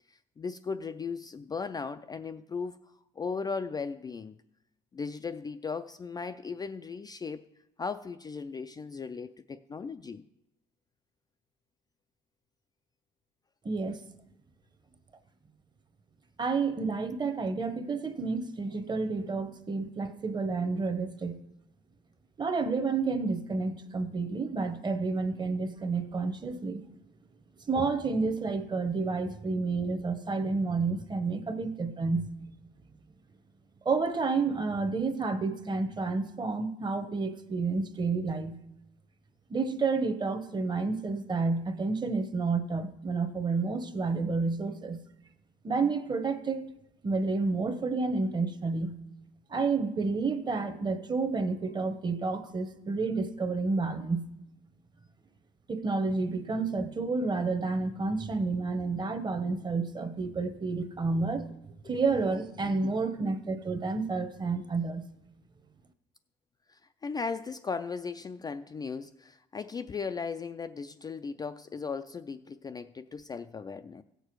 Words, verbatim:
This could reduce burnout and improve overall well being. Digital detox might even reshape how future generations relate to technology. Yes, I like that idea because it makes digital detox feel flexible and realistic. Not everyone can disconnect completely, but everyone can disconnect consciously. Small changes like uh, device free meals or silent mornings can make a big difference. Over time, uh, these habits can transform how we experience daily life. Digital detox reminds us that attention is not uh, one of our most valuable resources. When we protect it, we live more fully and intentionally. I believe that the true benefit of detox is rediscovering balance. Technology becomes a tool rather than a constant demand, and that balance helps uh, people feel calmer, clearer, and more connected to themselves and others. And as this conversation continues, I keep realizing that digital detox is also deeply connected to self awareness.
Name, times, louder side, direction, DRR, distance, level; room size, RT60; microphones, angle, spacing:
voice 1, 0.1-2.8 3.2-4.4 4.9-7.4 7.8-10.2 61.1-61.2 62.8-62.9 66.7-74.0, left 5 dB, 25° left, 9 dB, 0.3 m, -37 dB
voice 2, 13.6-14.0 16.4-21.4 22.4-26.8 27.7-32.3 33.8-38.6 39.5-45.0 45.6-46.7 47.0-49.0 49.5-54.3 55.7-61.4 61.8-65.0, right 4 dB, 25° right, 10 dB, 0.9 m, -30 dB
16.0 x 6.8 x 4.6 m, 0.86 s
cardioid pair, 110°, 17 cm